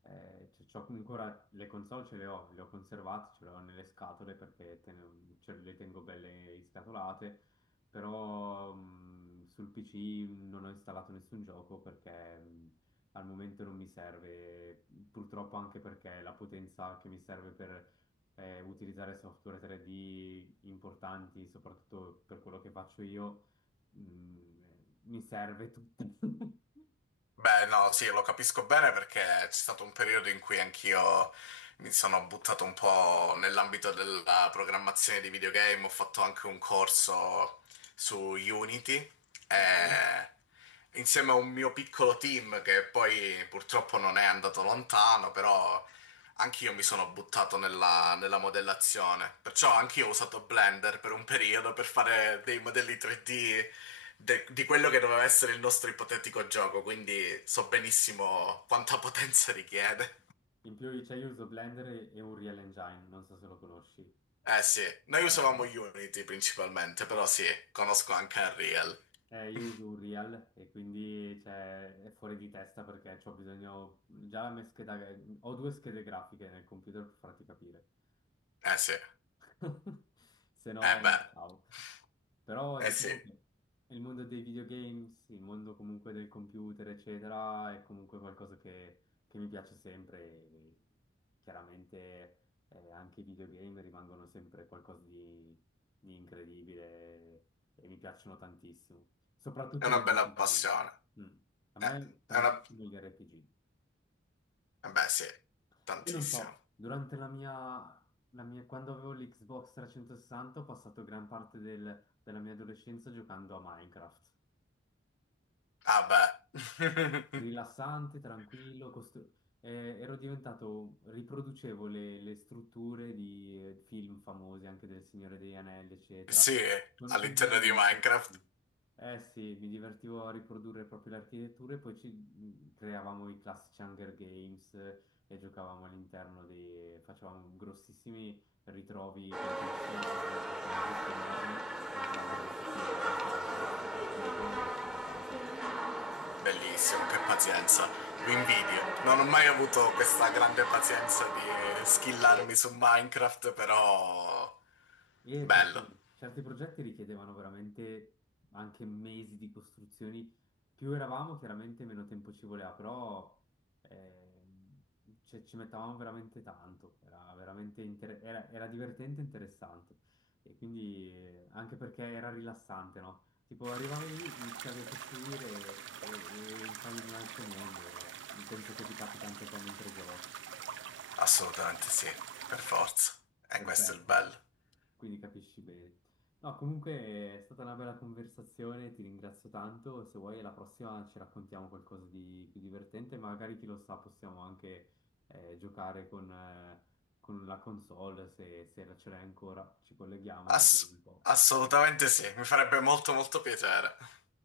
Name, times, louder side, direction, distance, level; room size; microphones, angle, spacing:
voice 1, 0.0-7.4 7.9-12.8 13.1-17.9 18.4-23.5 23.9-26.9 39.6-40.0 60.6-64.1 65.2-65.6 69.3-77.8 79.4-81.8 82.5-83.4 83.9-89.0 89.3-90.8 91.5-92.4 92.7-95.6 96.0-97.4 97.8-99.1 99.4-100.7 101.2-101.4 101.8-103.5 106.0-108.0 108.3-114.2 117.4-119.3 119.6-126.5 127.0-128.0 128.3-128.4 129.0-141.7 141.9-145.6 155.2-155.9 156.2-158.1 158.5-160.3 160.8-163.4 163.8-169.9 170.5-173.2 173.5-180.3 183.6-184.1 185.0-186.0 186.4-194.9 195.3-196.8 197.2-200.7 201.1-201.2, left 2 dB, 20° left, 0.5 m, -47 dB
voice 2, 27.4-37.6 38.0-39.1 39.5-40.3 40.6-60.1 64.5-69.0 69.6-69.7 78.6-79.1 80.8-81.2 81.8-81.9 82.8-83.2 99.8-100.9 101.8-101.9 102.3-102.6 104.8-105.4 105.9-106.0 115.8-117.4 126.3-126.8 127.1-128.3 146.4-154.5 155.5-155.7 181.2-182.2 182.5-183.2 183.5-184.3 200.5-200.9 201.2-204.2, left 7 dB, 75° left, 0.5 m, -29 dB
sound 1, 139.3-152.5, right 1 dB, ahead, 0.8 m, -37 dB
sound 2, 173.6-182.9, right 8 dB, 80° right, 0.5 m, -45 dB
14.5 x 8.3 x 3.7 m
head